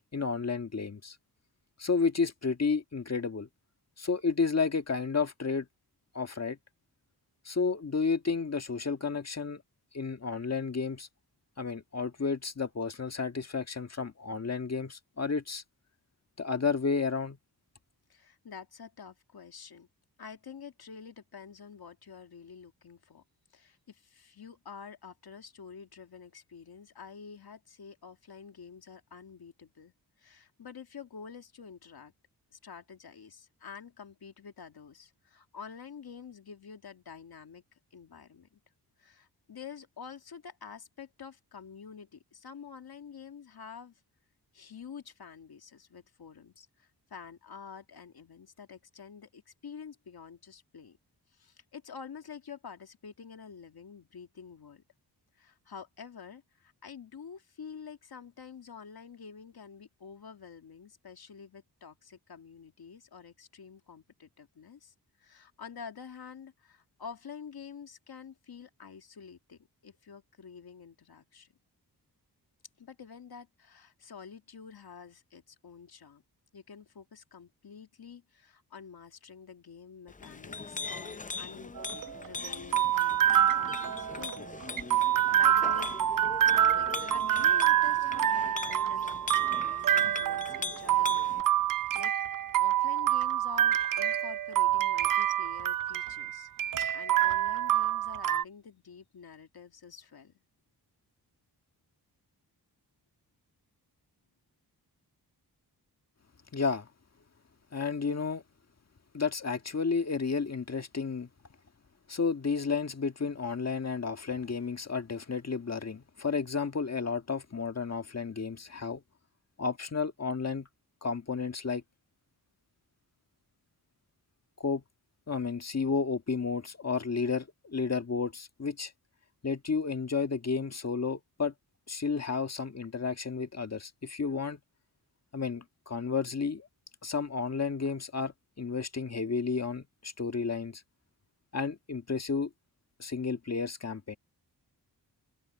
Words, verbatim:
in online games, so which is pretty incredible. So it is like a kind of trade off, right? So do you think the social connection in online games, I mean, outweighs the personal satisfaction from online games, or it's the other way around? That's a tough question. I think it really depends on what you are really looking for. If you are after a story driven experience, I had say offline games are unbeatable. But if your goal is to interact, strategize, and compete with others, online games give you that dynamic environment. There's also the aspect of community. Some online games have huge fan bases with forums, fan art, and events that extend the experience beyond just playing. It's almost like you're participating in a living, breathing world. However, I do feel like sometimes online gaming can be overwhelming, especially with toxic communities or extreme competitiveness. On the other hand, offline games can feel isolating if you're craving interaction. But even that solitude has its own charm. You can focus completely on mastering the game mechanics or unraveling a complex puzzle by talking with people. Like, have you noticed how online and offline games influence each other more? Like, offline games are incorporating multiplayer features, and online games are adding the deep narratives as well. Yeah, and you know, that's actually a real interesting. So these lines between online and offline gamings are definitely blurring. For example, a lot of modern offline games have optional online components like co I mean COOP modes or leader leaderboards, which let you enjoy the game solo but still have some interaction with others if you want. I mean, conversely, some online games are investing heavily on storylines and impressive single players campaign.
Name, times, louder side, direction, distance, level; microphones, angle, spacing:
voice 1, 0.1-1.2 1.8-3.5 4.0-5.7 6.2-6.6 7.5-9.6 9.9-11.1 11.6-15.6 16.4-17.4 106.5-106.9 107.7-108.4 109.1-111.3 112.1-119.0 119.6-120.7 121.0-121.8 124.6-124.8 125.3-128.9 129.4-131.5 131.9-134.6 135.3-136.7 137.0-140.8 141.5-142.5 143.0-144.2, left 5 dB, 40° left, 1.7 m, -32 dB
voice 2, 18.1-19.9 20.2-23.2 23.5-29.9 30.2-32.1 32.5-37.6 37.9-38.6 39.0-44.0 44.5-51.0 51.3-54.8 55.4-64.9 65.2-71.5 72.8-76.2 76.5-81.7 82.2-83.2 83.5-84.5 85.0-85.9 86.5-92.2 92.6-100.4, left 6 dB, 65° left, 2.2 m, -48 dB
Chink clink, 80.1-91.4, left 4 dB, 20° left, 0.6 m, -40 dB
sound 1, 81.8-98.4, right 11 dB, 55° right, 0.5 m, -27 dB
wide cardioid pair, 95°, 40 cm